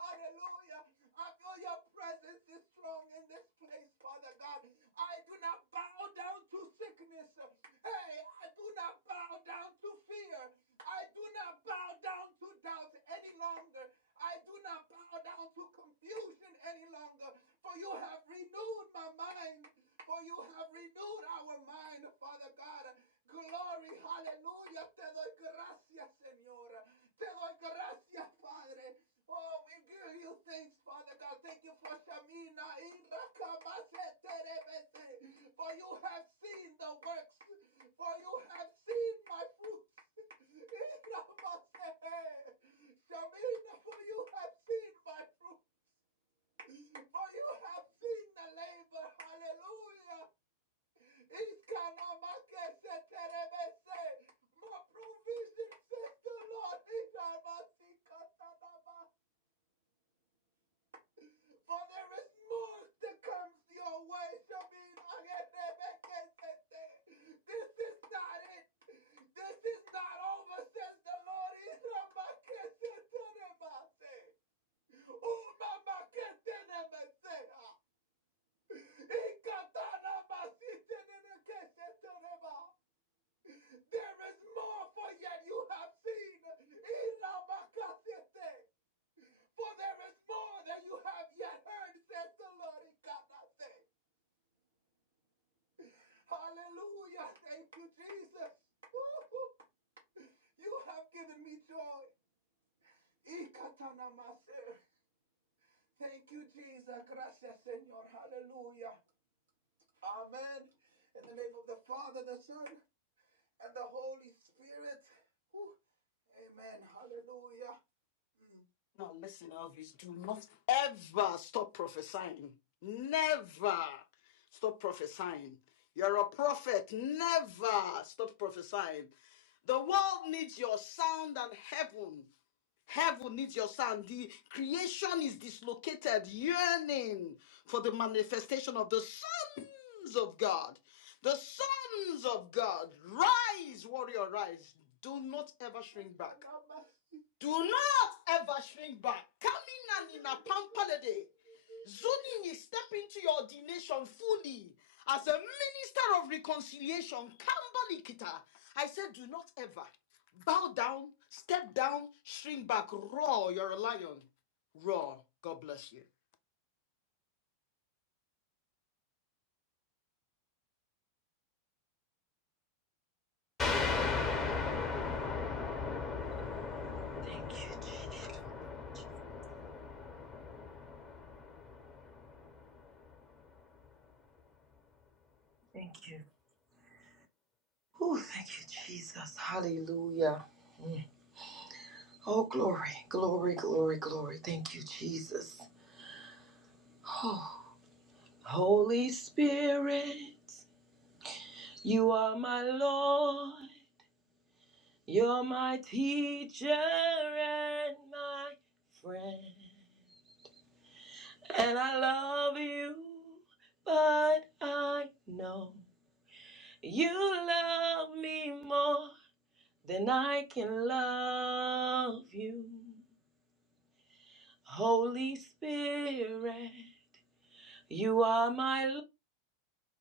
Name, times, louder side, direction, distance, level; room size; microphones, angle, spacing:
voice 1, 0.0-7.5 7.8-10.5 10.8-13.9 14.2-19.7 20.1-28.9 29.3-39.8 40.4-45.5 46.6-50.3 51.0-54.3 54.6-59.0 61.2-68.6 68.9-74.3 74.9-77.7 78.7-82.7 83.4-88.6 89.2-93.8 95.8-98.5 98.9-99.5 100.2-102.1 102.8-103.0 103.2-104.8 106.0-109.0 110.0-110.7 111.1-112.8 113.6-115.2 115.5-115.7 116.3-117.8 118.4-118.6 145.9-147.2 149.9-150.4 151.1-152.1, right 3 dB, 70° right, 0.7 m, -46 dB
voice 2, 119.0-122.5 122.8-124.0 124.6-125.6 126.0-129.1 129.7-132.2 132.9-144.7 145.0-146.3 147.4-151.3 151.9-154.7 155.1-159.9 160.4-164.3 164.7-166.0, left 11 dB, 50° left, 0.3 m, -35 dB
sound 1, 173.6-182.8, left 4 dB, 15° left, 0.8 m, -37 dB
voice 3, 177.3-178.3 185.7-186.2 188.0-190.4 190.8-191.0 191.4-195.6 196.0-196.3 197.0-197.6 198.4-200.3 201.2-203.7 205.1-208.5 209.0-209.5 211.0-213.3 213.9-215.8 216.3-219.1 219.9-223.0 224.7-226.9 227.7-229.0, right 3 dB, 20° right, 0.7 m, -33 dB
2.2 x 2.1 x 3.2 m
figure-of-eight pair, 90°, 0 cm